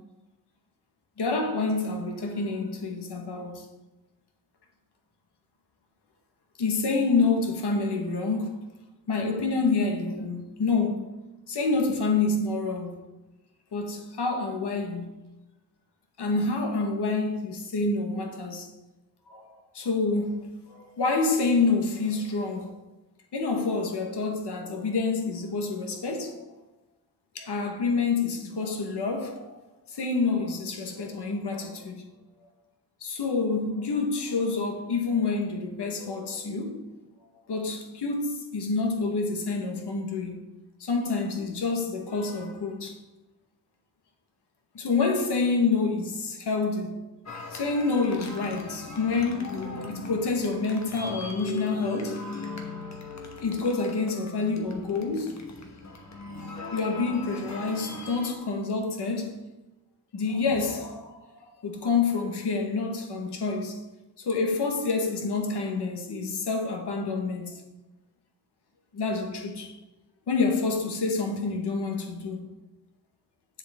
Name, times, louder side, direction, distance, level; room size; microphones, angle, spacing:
voice 1, 1.2-3.7 6.6-8.6 9.1-11.2 11.5-13.0 13.7-15.2 16.2-18.7 19.3-22.7 23.3-26.4 27.3-29.5 29.9-32.0 33.0-36.8 37.5-40.3 40.8-43.0 44.7-47.0 47.5-49.6 49.9-52.2 53.4-55.3 56.7-59.4 60.1-63.8 64.2-67.6 68.9-69.8 70.3-72.5, left 4 dB, 75° left, 1.4 m, -28 dB
sound 1, 47.3-58.3, left 3 dB, 40° left, 1.2 m, -39 dB
7.6 x 7.2 x 3.6 m
wide cardioid pair, 110°, 40 cm